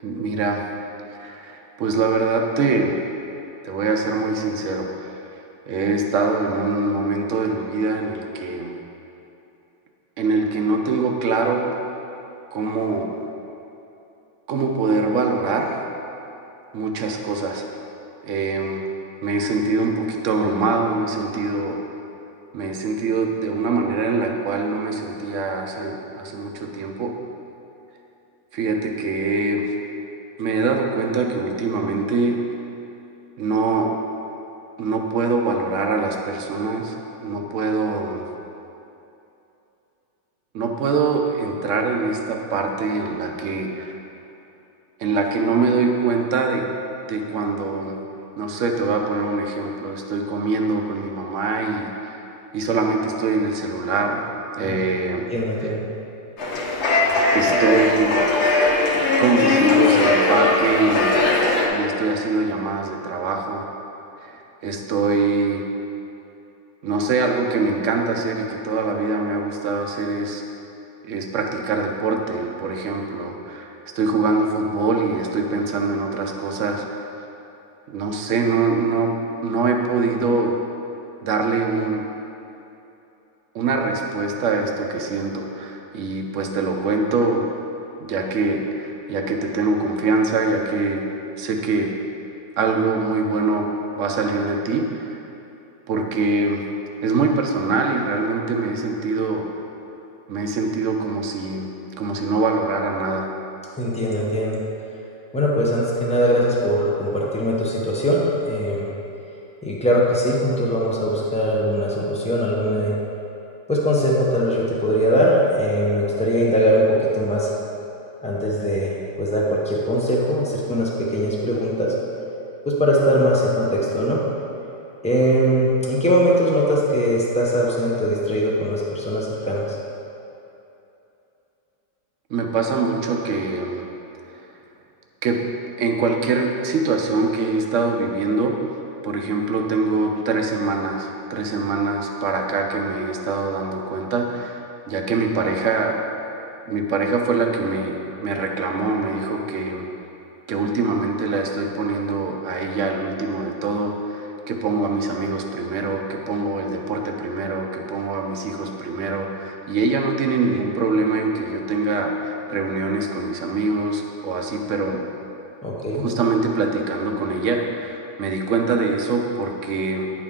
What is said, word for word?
Mira, pues la verdad te, te voy a ser muy sincero. He estado en un momento de mi vida en el que, en el que no tengo claro cómo, cómo poder valorar muchas cosas. Eh, me he sentido un poquito abrumado, me he sentido, me he sentido de una manera en la cual no me sentía hace, hace mucho tiempo. Fíjate que me he dado cuenta que últimamente no, no puedo valorar a las personas, no puedo, no puedo entrar en esta parte en la que, en la que no me doy cuenta de, de cuando, no sé, te voy a poner un ejemplo, estoy comiendo con mi mamá y, y solamente estoy en el celular, eh, estoy con mis amigos en el parque y, y estoy haciendo llamadas de trabajo, estoy, no sé, algo que me encanta hacer y que toda la vida me ha gustado hacer es, es practicar deporte, por ejemplo, estoy jugando fútbol y estoy pensando en otras cosas, no sé, no, no, no he podido darle un, una respuesta a esto que siento y pues te lo cuento ya que ya que te tengo confianza, ya que sé que algo muy bueno va a salir de ti, porque es muy personal y realmente me he sentido, me he sentido como si, como si no valorara nada. Entiendo, entiendo. Bueno, pues antes que nada, gracias por compartirme tu situación. Eh, y claro que sí, juntos vamos a buscar alguna solución, algún pues, consejo tal vez yo te podría dar. Eh, me gustaría indagar un poquito más antes de pues, dar cualquier consejo, hacerte unas pequeñas preguntas, pues para estar más en contexto, ¿no? Eh, ¿En qué momentos notas que estás ausente o distraído con las personas cercanas? Me pasa mucho que, que en cualquier situación que he estado viviendo, por ejemplo, tengo tres semanas, tres semanas para acá que me he estado dando cuenta, ya que mi pareja, mi pareja fue la que me me reclamó, me dijo que, que últimamente la estoy poniendo a ella al último de todo, que pongo a mis amigos primero, que pongo el deporte primero, que pongo a mis hijos primero, y ella no tiene ningún problema en que yo tenga reuniones con mis amigos o así, pero okay. Justamente platicando con ella me di cuenta de eso porque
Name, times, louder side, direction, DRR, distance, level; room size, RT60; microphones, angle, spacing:
voice 1, 0.0-0.7 1.2-3.0 3.6-5.2 5.7-8.7 10.2-11.7 12.5-13.1 14.5-15.8 16.7-17.7 18.2-18.8 19.2-21.8 22.5-27.1 28.5-29.7 30.4-32.4 33.4-33.9 34.8-36.9 37.2-38.3 40.5-44.0 45.0-46.7 47.1-48.0 48.4-52.2 52.5-54.3 54.6-55.3 55.6-55.7 57.3-58.2 59.2-61.4 61.7-63.7 64.2-65.6 66.8-70.4 71.0-77.0 77.9-79.1 79.4-80.6 81.2-82.1 83.5-87.5 88.0-91.1 91.4-91.9 92.6-93.7 94.0-95.2 95.9-96.7 97.0-99.5 100.3-101.7 102.0-103.3 132.3-133.9 134.3-134.4 135.2-135.4 135.8-138.6 139.0-146.0 146.7-149.9 150.5-165.0 165.9-170.1, right 3 dB, 60° right, 3 dB, 0.9 m, -23 dB
voice 2, 55.3-55.8 103.8-104.6 105.3-108.9 109.6-113.0 113.7-116.8 117.1-117.5 118.2-121.9 122.7-124.2 125.0-129.8 165.6-166.0, equal, 10° left, -4 dB, 0.3 m, -21 dB
sound 1, 56.4-61.7, left 3 dB, 50° left, 1.0 m, -19 dB
9.7 x 4.9 x 3.6 m, 2.9 s
omnidirectional pair, 1.7 m